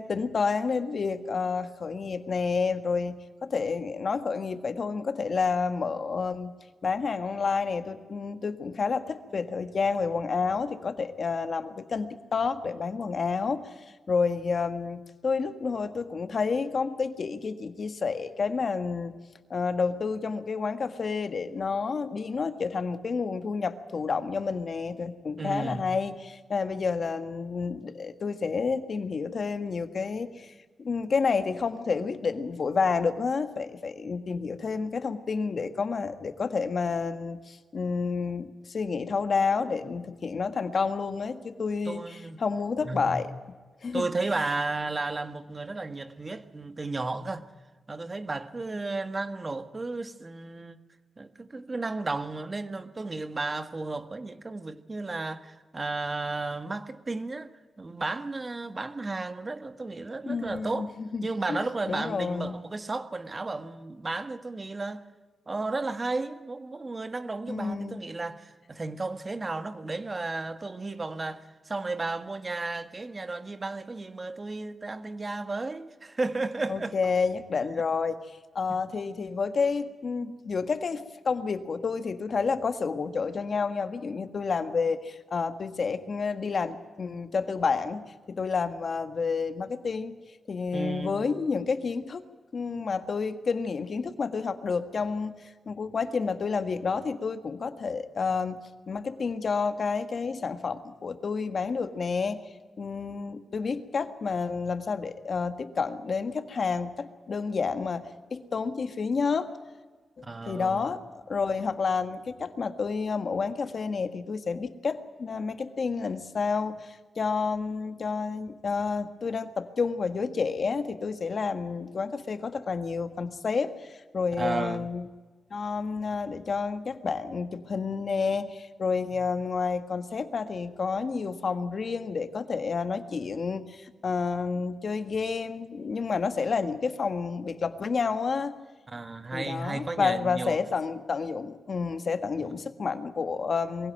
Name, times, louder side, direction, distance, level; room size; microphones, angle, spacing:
voice 1, 0.0-3.1 3.4-6.5 6.8-19.1 19.5-43.3 43.8-44.1 60.2-61.6 61.9-62.6 67.5-68.0 76.7-78.2 78.5-90.2 90.5-92.2 92.5-95.4 95.6-98.6 98.9-102.4 102.8-108.0 108.3-109.5 110.2-111.0 111.3-125.0 125.5-138.6 139.3-143.9, left 5 dB, 60° left, 1.7 m, -30 dB
voice 2, 25.4-25.9 39.8-39.9 41.8-42.4 42.8-43.2 43.9-47.5 47.9-50.8 51.2-60.9 61.2-65.0 65.5-77.0 78.7-78.8 90.7-91.2 110.2-110.9 124.4-124.9 129.1-129.2 138.9-140.6, right 3 dB, 35° right, 1.6 m, -33 dB
23.0 x 16.5 x 9.0 m
cardioid pair, 75°, 0 cm